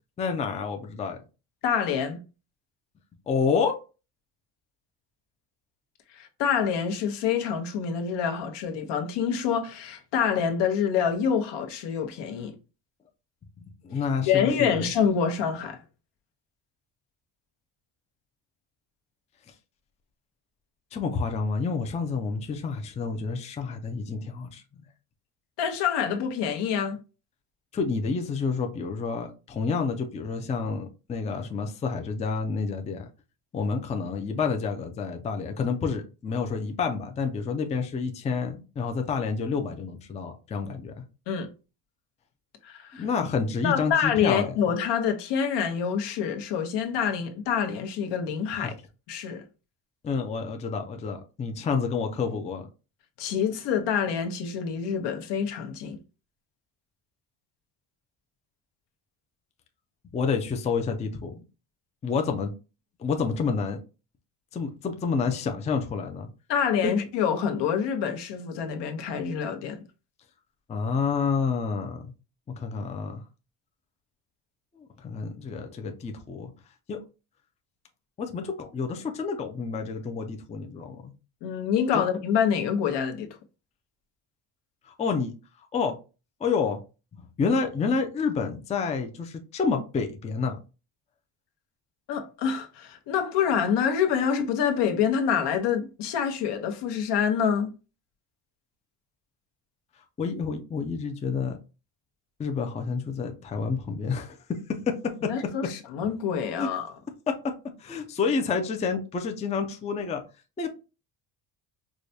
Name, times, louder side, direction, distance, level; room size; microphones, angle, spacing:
voice 1, 0.2-1.2 3.3-3.8 13.8-14.9 20.9-24.6 27.7-33.1 33.5-40.9 42.9-44.5 48.5-48.7 50.0-52.7 60.1-61.4 62.0-62.5 63.0-63.8 64.5-66.3 66.8-67.0 70.7-72.1 72.5-73.2 74.8-76.5 76.9-77.0 78.2-81.1 81.9-82.0 84.9-85.3 85.7-85.9 86.4-86.8 87.2-90.6 100.2-101.6 102.4-105.3 106.6-106.7 107.3-107.5 107.8-110.2 110.6-110.7, left 5 dB, 15° left, 0.4 m, -29 dB
voice 2, 1.6-2.2 6.1-12.6 14.3-15.8 25.6-27.0 41.3-41.5 42.6-43.0 43.6-48.7 49.1-49.4 53.2-56.0 66.5-69.8 81.4-83.3 92.1-97.7 105.3-106.9, left 7 dB, 75° left, 0.9 m, -26 dB
4.8 x 2.2 x 2.6 m
cardioid pair, 135°, 43 cm